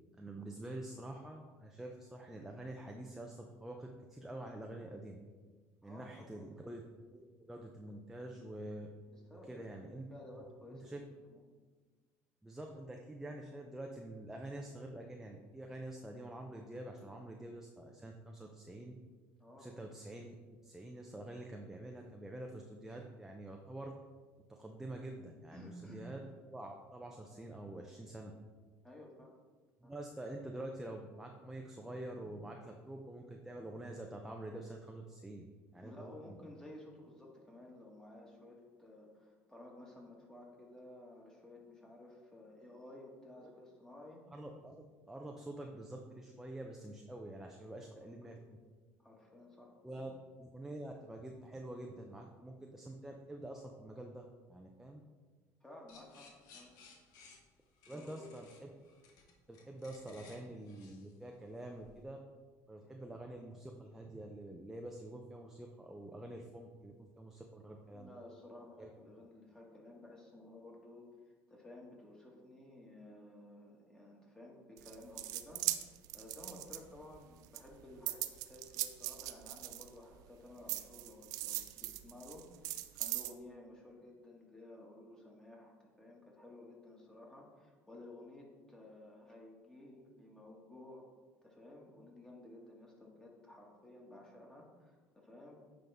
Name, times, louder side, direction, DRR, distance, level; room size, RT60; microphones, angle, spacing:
voice 1, 0.2-5.2 5.8-6.8 7.1-8.9 9.5-10.0 10.7-11.0 12.4-19.0 19.6-23.9 24.5-26.2 26.5-28.3 29.8-36.4 44.3-44.8 45.1-48.6 49.8-50.1 50.4-54.2 54.5-55.0 57.9-58.7 59.5-62.2 62.7-68.1 68.8-68.9, right 1 dB, 5° right, 2 dB, 0.6 m, -47 dB
voice 2, 5.8-6.5 9.1-10.9 11.2-11.4 19.4-19.7 25.5-26.1 28.8-29.4 29.8-29.9 35.8-44.2 48.2-48.4 49.0-50.1 55.6-56.3 56.5-56.7 57.9-58.3 67.9-91.0 91.4-95.5, left 1 dB, 10° left, -2 dB, 1.9 m, -54 dB
sound 1, 55.9-62.0, left 4 dB, 70° left, 1.1 m, -60 dB
sound 2, 74.8-77.2 77.5-80.2 80.7-83.3, right 15 dB, 70° right, 0.4 m, -39 dB
9.0 x 3.9 x 3.5 m, 1.4 s
supercardioid pair, 95°, 6 cm